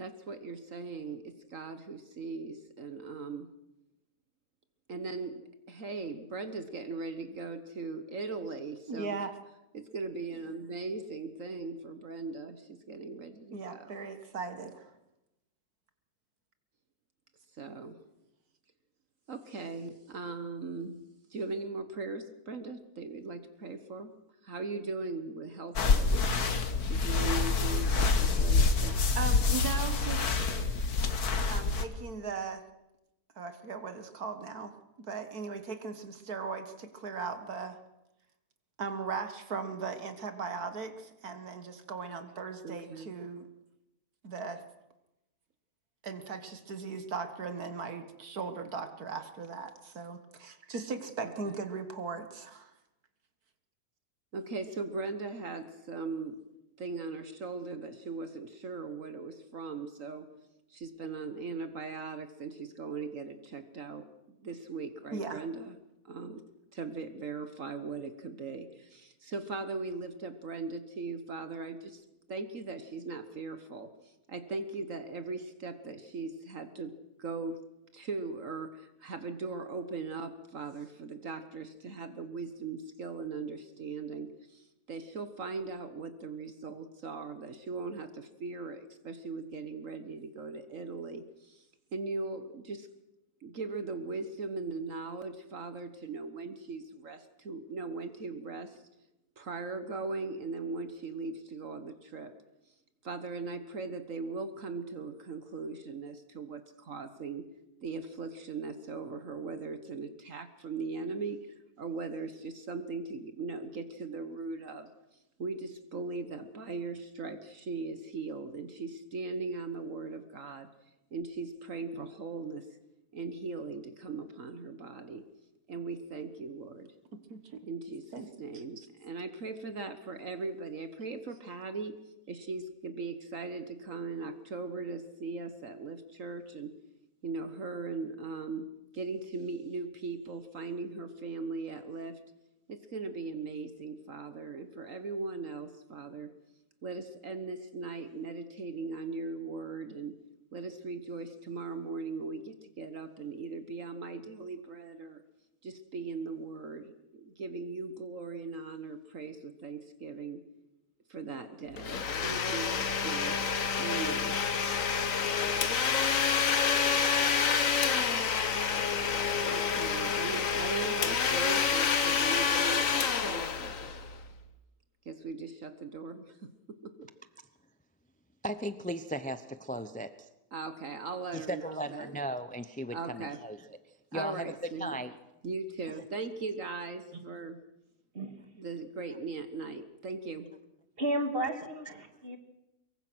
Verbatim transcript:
That's what you're saying. It's God who sees. And um, and then, hey, Brenda's getting ready to go to Italy. So yeah. It's going to be an amazing thing for Brenda. She's getting ready to yeah, go. Yeah, very excited. So, okay. Um, do you have any more prayers, Brenda, that you'd like to pray for? How are you doing with health? Um, no, just um, taking the, oh, I forget what it's called now. But anyway, taking some steroids to clear out the um, rash from the antibiotics, and then just going on Thursday okay. to the infectious disease doctor and then my shoulder doctor after that. So just expecting good reports. Okay, so Brenda had some thing on her shoulder that she wasn't sure what it was from, so she's been on antibiotics and she's going to get it checked out this week, right, yeah. Brenda? Um, to v- verify what it could be. So, Father, we lift up Brenda to you, Father. I just thank you that she's not fearful. I thank you that every step that she's had to go to or have a door open up, Father, for the doctors to have the wisdom, skill, and understanding, that she'll find out what the results are, that she won't have to fear it, especially with getting ready to go to Italy. And you'll just give her the wisdom and the knowledge, Father, to know when she's rest, to know when to rest prior going, and then when she leaves to go on the trip. Father, and I pray that they will come to a conclusion as to what's causing the affliction that's over her, whether it's an attack from the enemy or whether it's just something to you know, get to the root of. We just believe that by your stripes she is healed, and she's standing on the word of God, and she's praying for wholeness and healing to come upon her body. And we thank you, Lord, in Jesus' name. And I pray for that for everybody. I pray for Patty, if she's going to be excited to come in October to see us at Lift Church, and, you know, her and um, getting to meet new people, finding her family at Lift. It's going to be amazing, Father. And for everyone else, Father, let us end this night meditating on your word, and let us rejoice tomorrow morning when we get to get up and either be on My Daily Bread or just be in the word, giving you glory and honor, praise with thanksgiving for that day. Guess we just shut the door. I think Lisa has to close it. Okay, I'll let her know. You said to let her know, and she would okay. come and close it. Y'all right, have a good sweetie. night. You too. Thank you guys for the great night. Thank you. Pam, blessings.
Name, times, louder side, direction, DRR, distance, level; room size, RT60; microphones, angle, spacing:
voice 1, 0.0-3.5 4.9-9.2 9.7-14.0 17.6-18.0 19.3-21.0 21.3-24.1 24.4-26.1 26.9-29.0 42.6-43.1 51.2-51.6 54.3-56.4 56.8-60.3 60.7-64.1 64.4-65.8 66.0-66.4 66.7-77.6 77.9-91.6 91.9-92.9 93.4-98.8 99.4-102.3 103.0-107.5 107.8-114.9 115.4-120.7 121.1-122.7 123.1-125.2 125.7-126.9 127.7-132.0 132.3-136.7 137.2-138.7 138.9-142.2 142.7-146.3 146.8-150.2 150.5-155.2 155.6-160.4 161.1-163.4 163.7-164.4 169.5-173.7 175.0-176.5 176.8-177.1 180.5-182.2 182.9-183.4 184.1-185.0 185.4-187.6 188.5-190.5, right 4 dB, 60° right, 9 dB, 1.6 m, -39 dB
voice 2, 8.9-9.3 13.5-14.9 29.2-30.4 31.5-32.6 33.4-34.7 35.0-37.8 38.8-43.5 44.2-44.6 46.0-52.7 65.1-65.4 127.1-127.6 128.1-128.3 128.8-128.9, right 5 dB, 80° right, 9 dB, 2.1 m, -38 dB
sound 1, 25.8-31.8, left 4 dB, 80° left, 2.0 m, -27 dB
Domestic sounds home sounds, 161.8-174.3, left 6 dB, 60° left, 1.6 m, -28 dB
voice 3, 178.4-180.3 181.3-183.6 184.1-185.1, right 1 dB, 10° left, 11 dB, 0.5 m, -37 dB
voice 4, 191.0-192.4, right 1 dB, 35° right, 6 dB, 2.5 m, -33 dB
24.0 x 23.0 x 6.3 m, 0.91 s
omnidirectional pair, 1.6 m